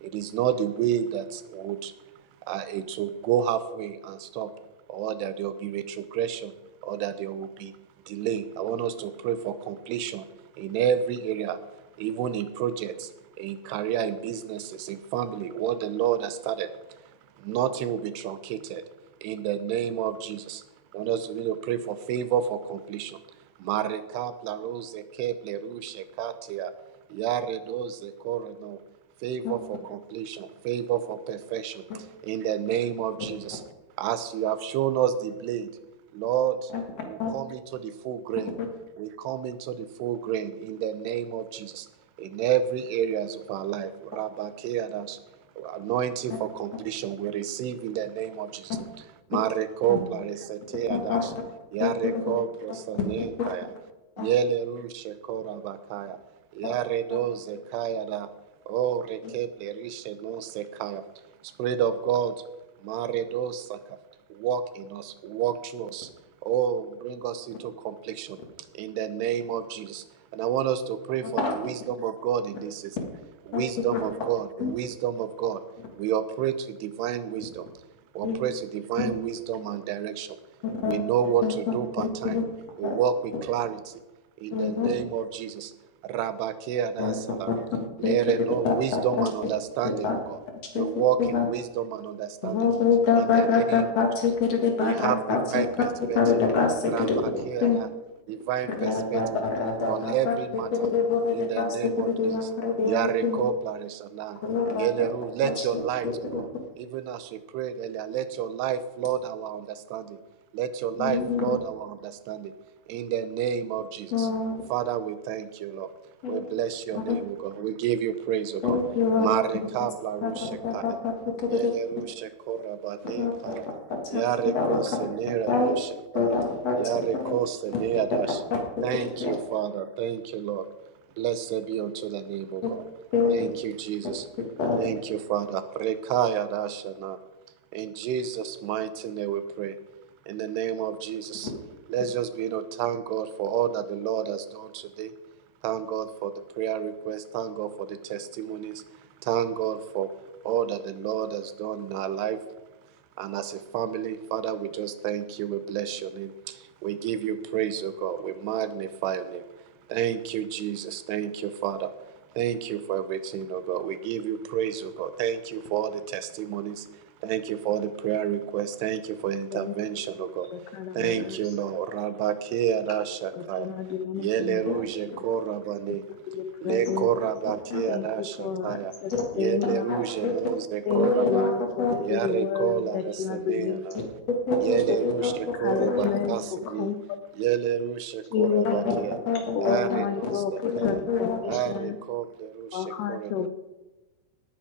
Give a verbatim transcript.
It is not the way that would uh, it will go halfway and stop, or that there will be retrogression, or that there will be delay. I want us to pray for completion in every area, even in projects, in career, in businesses, in family. What the Lord has started, nothing will be truncated in the name of Jesus. I want us to really pray for favor for completion. Mareka plaroze keple rushe katia yare doze koreno. Favor for completion, favor for perfection in the name of Jesus. As you have shown us the blade, Lord, we come into the full grain. We come into the full grain in the name of Jesus. In every areas of our life, Rabakeadas, anointing for completion, we receive in the name of Jesus. Mareko plareseteadas, yareko prosanenkaya, yeleru shekora bakaya, yaredo zekaya da. Oh, rekeble rishe non sekaya. Spirit of God, maredo saka, walk in us, walk through us. Oh, bring us into completion in the name of Jesus. And I want us to pray for the wisdom of God in this season. Wisdom of God, wisdom of God. We operate with divine wisdom. We operate with divine wisdom and direction. We know what to do part time. We walk with clarity in the name of Jesus. Rabakea Dasala, wisdom and understanding, God. To walk in wisdom and understanding. In the name, we have divine perspective. Rabakea, divine perspective on every matter. In the name of Jesus. Yareko Parishana. Let your light go. Even as we prayed earlier, let your light flood our understanding. Let your light flood our understanding. In the name of Jesus. Father, we thank you, Lord. We bless your name, O God. We give you praise, O God. Marikabla rushekada. Yelerushe korabade. Yareko senera rushe. Yareko senera dash. Thank you, Father. Thank you, Lord. Blessed be unto the name, O God. Thank you, Jesus. Thank you, Father. Rekaya dashana. In Jesus' mighty name we pray. In the name of Jesus. Let's just be, you know, thank God for all that the Lord has done today. Thank God for the prayer requests. Thank God for the testimonies. Thank God for all that the Lord has done in our life. And as a family, Father, we just thank you. We bless your name. We give you praise, O God. We magnify your name. Thank you, Jesus. Thank you, Father. Thank you for everything, O God. We give you praise, O God. Thank you for all the testimonies. Thank you for the prayer request. Thank you for the intervention, O God. Thank you, Lord. Rabakea dashakaya. Yele ruje korabane. Le korabakea dashakaya. Yele ruje ruje korabane. Yare kola resebeana. Yele ruje korabakasini. Yele ruje korabakea. Are ruje. Are koble ruje korabane.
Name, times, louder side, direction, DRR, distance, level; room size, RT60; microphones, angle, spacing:
voice 1, 0.0-1.9 2.5-4.5 4.9-6.5 6.8-7.7 8.1-10.3 10.6-11.6 12.0-13.1 13.4-16.7 17.4-18.8 19.2-20.6 20.9-23.2 23.6-26.7 27.1-28.8 29.2-33.6 34.0-35.7 36.1-36.7 37.0-38.5 39.0-41.9 42.2-45.2 45.6-48.8 49.3-51.3 51.7-53.7 54.2-56.2 56.5-58.3 58.7-61.0 61.4-62.4 62.8-64.0 64.3-66.1 66.4-68.4 68.7-70.0 70.3-73.0 73.5-75.6 75.9-77.7 78.1-80.4 80.8-82.4 82.8-84.0 84.4-85.7 86.0-87.6 88.0-90.4 90.7-92.7 93.2-93.9 94.8-96.2 96.9-97.0 97.4-97.9 98.3-99.2 99.8-100.7 101.3-102.5 102.8-104.4 104.7-106.5 106.8-110.2 110.5-112.5 112.9-114.3 114.7-115.9 116.3-118.8 119.2-121.0 121.5-123.7 124.1-126.4 126.8-128.4 128.8-130.7 131.2-132.8 133.3-134.3 134.8-137.2 137.7-139.8 140.3-141.5 141.9-145.1 145.6-148.8 149.2-150.1 150.4-152.4 153.2-159.5 159.9-161.9 162.3-173.7 174.1-176.0 176.6-178.9 179.3-181.5 182.0-184.0 184.6-186.9 187.3-189.2 189.6-191.0 191.4-193.5, right 9 dB, 85° right, 12 dB, 2.9 m, -30 dB
voice 2, 50.9-51.3 51.8-52.4 53.2-53.5 54.2-54.3 56.6-56.7 71.2-71.6 73.5-73.6 73.9-74.1 74.6-74.7 78.2-78.4 79.0-79.1 80.6-81.0 81.4-81.8 82.2-82.5 82.8-83.0 84.5-84.9 87.0-87.1 87.5-87.6 88.0-88.1 88.6-89.3 89.8-90.2 90.7-90.9 91.2-91.5 92.4-95.6 96.1-97.2 97.6-97.8 98.8-101.8 102.1-103.5 104.4-105.1 105.4-106.4 111.0-111.4 114.1-114.6 116.2-116.4 117.0-117.2 118.6-119.3 120.2-121.7 123.2-123.6 123.9-124.2 124.5-125.1 125.5-125.7 126.1-126.8 127.1-127.4 128.2-128.6 128.9-129.4 132.6-132.7 133.1-133.5 134.6-134.8 174.6-174.8 177.7-177.8 179.1-179.2 179.9-180.3 180.9-181.5 181.8-182.0 184.0-186.2 188.6-189.0 189.3-190.0 190.6-191.4, left 4 dB, 50° left, 3 dB, 2.3 m, -26 dB
voice 3, 170.5-171.5 173.3-175.2 176.3-177.1 177.9-179.9 180.9-183.8 184.9-185.0 185.6-187.0 188.3-188.9 189.5-192.0 192.7-193.5, left 7 dB, 85° left, 9 dB, 1.8 m, -30 dB
18.0 x 8.8 x 5.0 m, 1.1 s
omnidirectional pair, 4.7 m